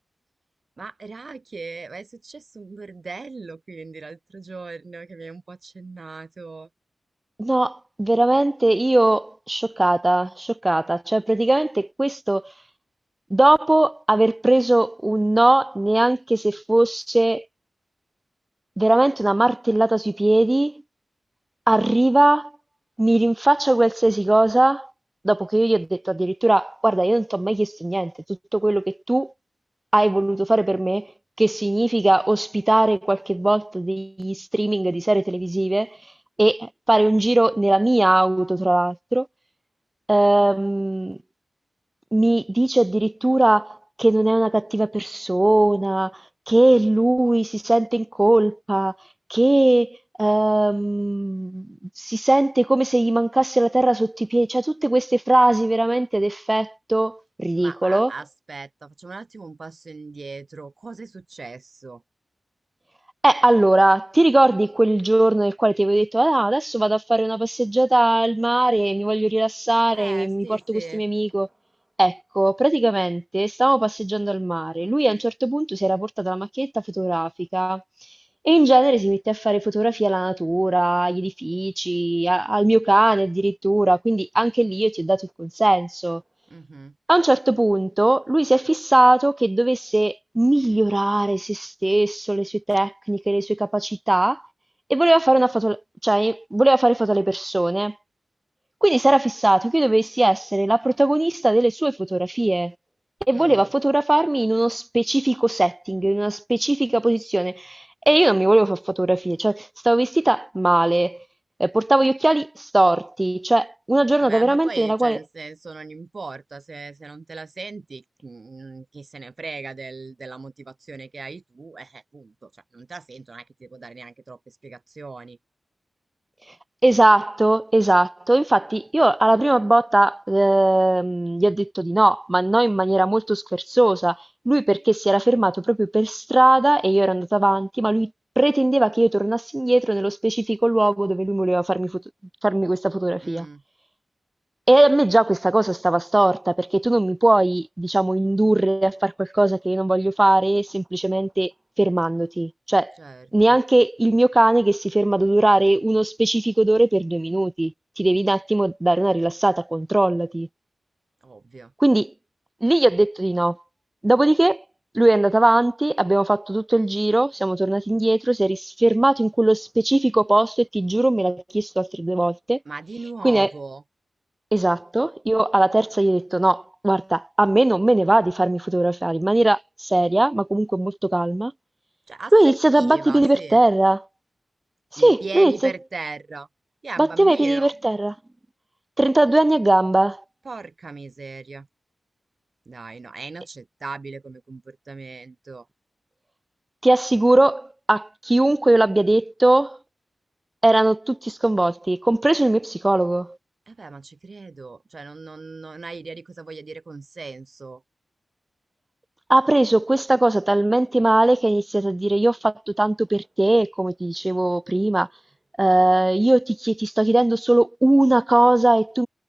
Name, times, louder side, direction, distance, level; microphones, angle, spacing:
voice 1, 0.8-6.7 57.6-62.0 69.9-71.0 86.5-86.9 103.3-103.7 114.2-125.4 143.2-143.6 153.0-153.6 161.2-161.7 172.7-173.8 182.1-183.6 185.0-186.5 186.8-187.7 190.4-191.7 192.7-195.7 203.7-207.8, right 4 dB, 45° right, 2.4 m, -38 dB
voice 2, 7.4-12.4 13.3-17.4 18.8-20.7 21.7-22.5 23.0-24.9 25.2-28.1 28.5-29.3 29.9-31.1 31.4-35.9 36.4-39.3 40.1-41.2 42.1-46.2 46.5-48.9 49.3-51.7 52.0-58.1 63.2-71.5 72.0-77.8 78.4-86.2 87.1-94.4 94.9-97.9 98.8-102.7 103.3-111.2 111.6-115.2 126.8-134.2 134.4-138.1 138.4-142.0 142.4-143.5 144.7-151.5 151.8-152.9 153.3-160.5 161.8-162.1 162.6-163.6 164.0-164.6 164.9-172.6 173.2-173.5 174.5-181.5 182.3-184.0 184.9-185.7 187.0-188.1 189.0-190.2 196.8-199.8 200.6-203.4 209.3-215.1 215.6-219.1, right 1 dB, 20° right, 1.0 m, -19 dB
wide cardioid pair, 120°, 0 cm